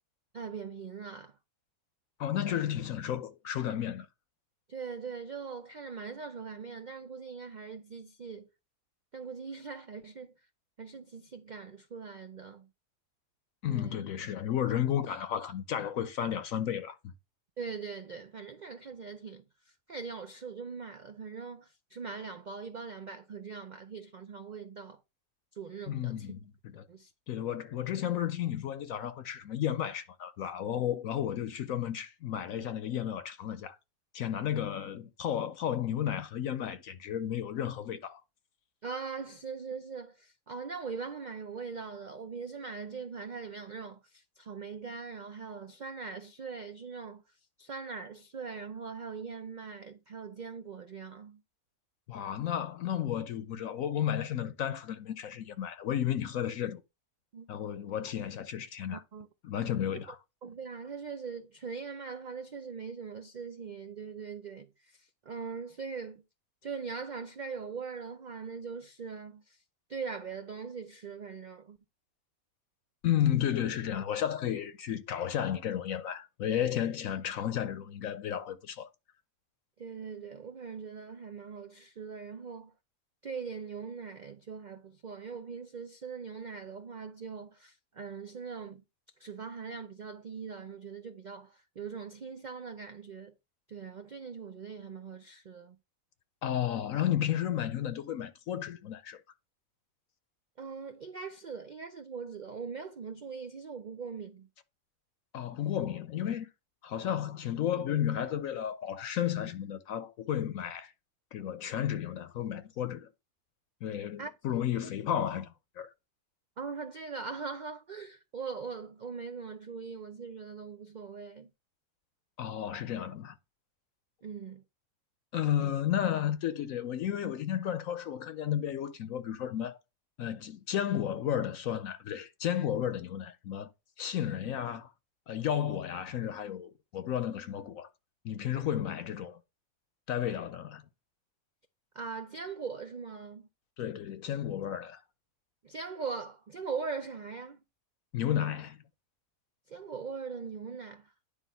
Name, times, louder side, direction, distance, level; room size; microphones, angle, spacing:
voice 1, 0.3-1.3 4.7-8.5 9.1-10.3 10.8-12.7 13.7-14.1 17.6-19.4 19.9-25.0 25.5-26.3 26.9-27.1 38.8-47.2 47.6-51.4 57.3-57.5 58.9-59.3 60.4-66.2 66.6-69.6 69.9-71.8 79.8-82.7 83.2-88.8 89.2-93.3 93.7-95.8 100.6-104.5 114.2-114.3 116.6-121.5 124.2-124.6 125.6-125.7 141.9-143.5 145.6-147.6 149.7-151.1, right 5 dB, 75° right, 0.4 m, -41 dB
voice 2, 2.2-4.1 13.6-17.1 25.9-26.9 27.3-33.8 34.1-38.2 52.1-56.8 57.5-59.0 59.4-60.2 73.0-78.9 96.4-99.2 105.3-106.5 106.8-110.9 111.3-113.1 113.8-115.9 122.4-123.4 125.3-129.8 130.2-133.7 134.0-134.9 135.3-137.9 138.2-139.4 140.1-140.8 143.8-145.0 148.1-148.8, left 10 dB, 70° left, 1.0 m, -33 dB
9.7 x 3.4 x 5.4 m
omnidirectional pair, 1.6 m